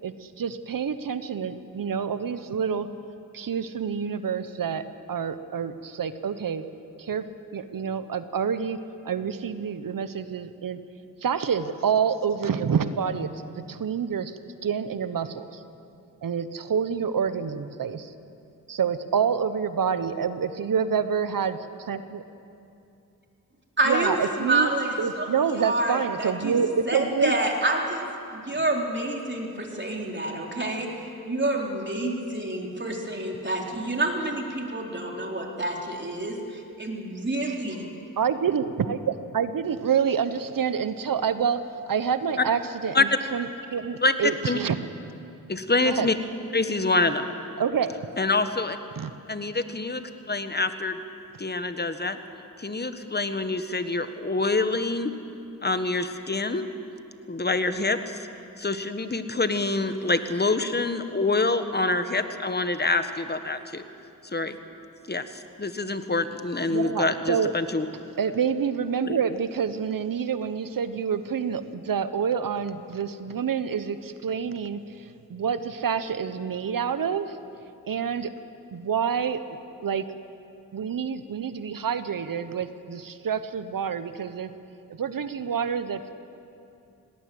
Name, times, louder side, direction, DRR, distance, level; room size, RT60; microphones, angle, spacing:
voice 1, 0.0-2.9 3.3-6.6 7.0-7.2 7.5-8.8 9.0-10.8 11.2-15.6 16.2-18.1 18.7-21.6 21.9-22.2 23.9-24.7 25.0-27.4 38.2-41.6 41.9-44.8 45.8-46.1 47.6-48.0 49.0-49.1 66.7-67.5 68.2-77.4 77.9-78.3 78.7-80.0 80.7-84.5 84.9-86.1, right 7 dB, 65° right, 12 dB, 1.1 m, -27 dB
voice 2, 23.8-26.6 26.9-37.9, right 2 dB, 30° right, 0 dB, 3.9 m, -28 dB
voice 3, 45.5-46.1 46.5-47.3 48.2-48.8 49.3-50.0 50.3-51.0 51.4-52.2 52.6-55.1 55.6-56.7 57.3-58.3 58.6-63.8 64.3-64.6 65.1-67.9 69.0-69.2, left 3 dB, 25° left, 9 dB, 1.5 m, -26 dB
19.0 x 18.0 x 7.8 m, 2.6 s
cardioid pair, 45°, 36 cm